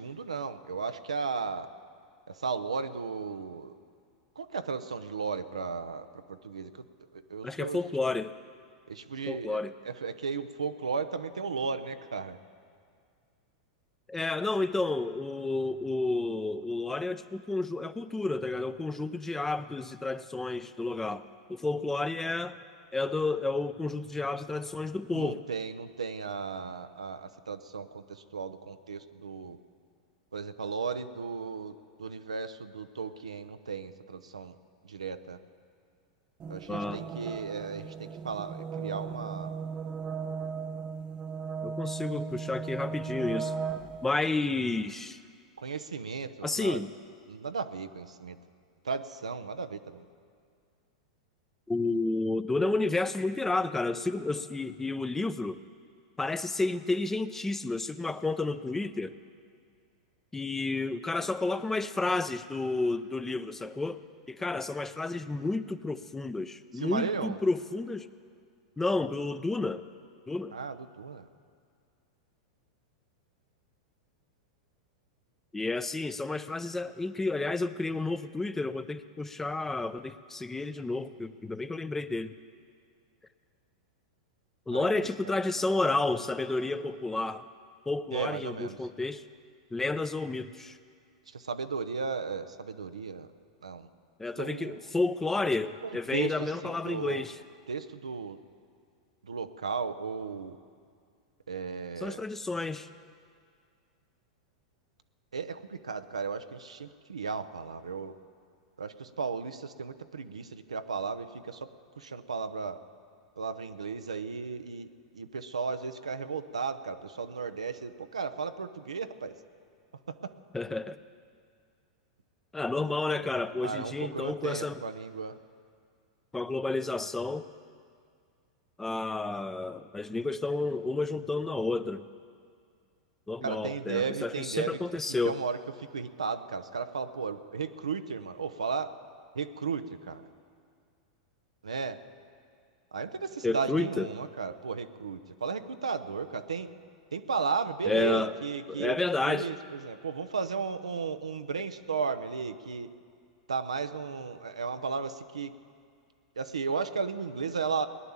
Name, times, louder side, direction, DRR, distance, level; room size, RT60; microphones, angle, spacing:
voice 1, 0.0-1.7 2.3-3.7 4.4-6.9 7.1-7.8 8.9-12.4 25.1-29.6 30.3-34.6 34.8-35.4 36.5-39.6 45.6-46.8 47.3-48.4 48.8-50.0 66.8-67.4 70.5-71.3 84.7-85.4 88.1-88.8 91.3-93.3 93.6-93.9 94.4-94.8 95.8-97.3 97.7-98.4 99.2-100.6 101.5-102.2 105.3-108.2 108.8-111.7 112.0-112.8 113.4-119.3 120.1-120.3 123.6-125.4 133.4-134.8 135.2-135.6 135.9-138.9 139.3-140.3 141.6-142.0 142.9-146.7 147.1-149.0 149.2-152.9 153.5-155.5 156.4-157.9, right 5 dB, 90° right, 10 dB, 0.6 m, -35 dB
voice 2, 7.4-8.3 9.3-9.7 14.1-22.5 22.9-25.4 36.7-37.0 41.6-43.5 44.0-45.2 46.4-46.9 51.7-55.6 56.2-59.1 60.3-64.0 64.3-68.1 68.8-69.8 70.3-70.5 75.5-82.3 84.7-87.4 87.9-89.2 89.7-90.8 94.2-97.4 102.0-102.9 120.5-121.0 122.5-124.8 126.3-127.5 128.8-132.0 133.3-135.4 143.4-144.1 147.8-148.3 148.7-149.5, left 3 dB, 10° left, 12 dB, 0.6 m, -31 dB
sound 1, 36.4-44.1, right 5 dB, 30° right, 0.7 m, -37 dB
19.0 x 10.0 x 7.2 m, 2.2 s
hypercardioid pair, 100°, 3 cm